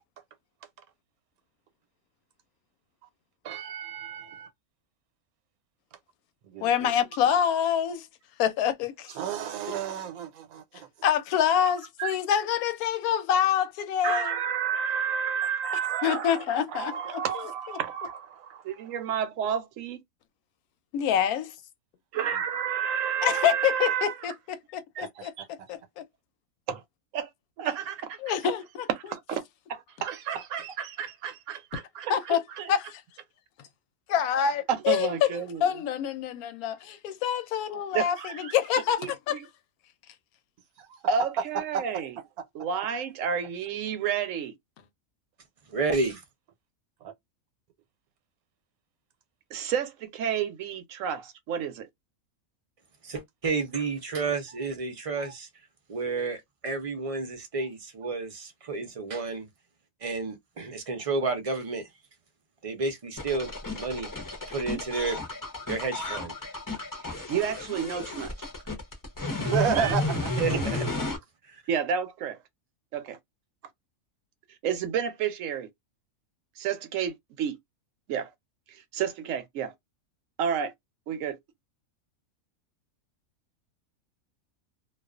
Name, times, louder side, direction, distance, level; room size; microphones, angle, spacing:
voice 1, 3.4-4.5 6.4-6.9 9.1-10.9 15.6-18.9 25.0-25.1 27.7-28.0 30.0-32.6 40.8-41.0 41.7-41.8 47.0-47.1 69.5-70.2, right 8 dB, 90° right, 1.1 m, -34 dB
voice 2, 6.6-8.1 8.4-9.1 9.7-9.8 11.0-14.3 16.0-17.2 20.9-21.5 23.2-25.3 25.7-26.0 28.2-28.9 32.1-32.4 32.7-33.0 34.1-35.3 35.6-39.4, left 9 dB, 90° left, 1.1 m, -26 dB
voice 3, 14.0-16.3 17.1-17.4 17.8-17.9 18.6-20.0 22.1-24.3 24.9-25.5 26.7-26.8 27.1-27.3 27.6-27.8 28.4-28.5 29.1-29.4 29.7-30.1 32.1-32.7 34.7-35.6 37.9-38.5 39.0-39.5 41.1-42.1 42.5-44.5 49.5-51.9 55.2-55.3 58.0-58.1 66.9-68.3 69.4-69.9 70.5-70.6 71.7-72.4 72.9-73.2 74.6-75.7 76.6-77.6 78.1-78.3 78.7-79.7 80.4-80.7 81.1-81.4, right 7 dB, 70° right, 0.9 m, -30 dB
voice 4, 45.7-46.2 53.0-55.5 55.9-59.5 60.0-61.9 62.6-64.1 64.5-65.2 65.7-66.3 70.4-70.8 71.5-71.6, right 3 dB, 40° right, 0.4 m, -31 dB
sound 1, 63.2-71.2, left 2 dB, 25° left, 0.5 m, -32 dB
2.3 x 2.3 x 2.3 m
omnidirectional pair, 1.5 m